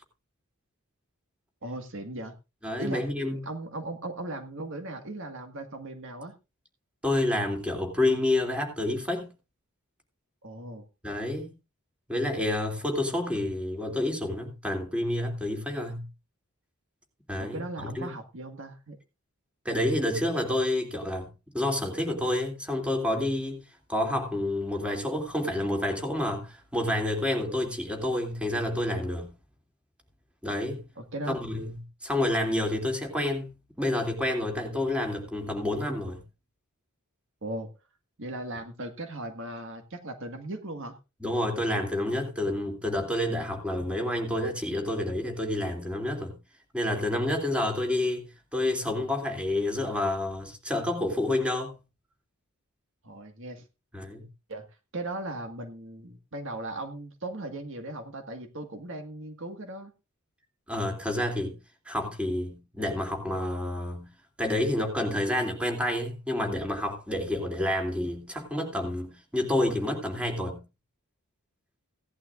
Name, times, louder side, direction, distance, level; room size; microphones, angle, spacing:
voice 1, 1.6-2.3 2.8-3.0 3.4-6.4 10.4-10.9 17.4-19.0 31.0-31.4 37.4-37.7 38.2-41.0 53.0-53.6 54.5-54.6 54.9-59.9, right 1 dB, 60° right, 1.8 m, -37 dB
voice 2, 2.6-3.4 7.0-9.3 11.0-11.5 12.1-16.0 17.3-18.1 19.6-21.3 21.5-23.6 23.9-29.3 30.4-30.8 31.3-31.7 32.0-33.5 33.8-36.2 41.2-46.3 46.7-48.2 48.5-51.7 53.9-54.2 60.7-61.6 61.9-64.1 64.4-70.6, left 1 dB, 5° right, 2.9 m, -29 dB
17.5 x 11.5 x 2.5 m
head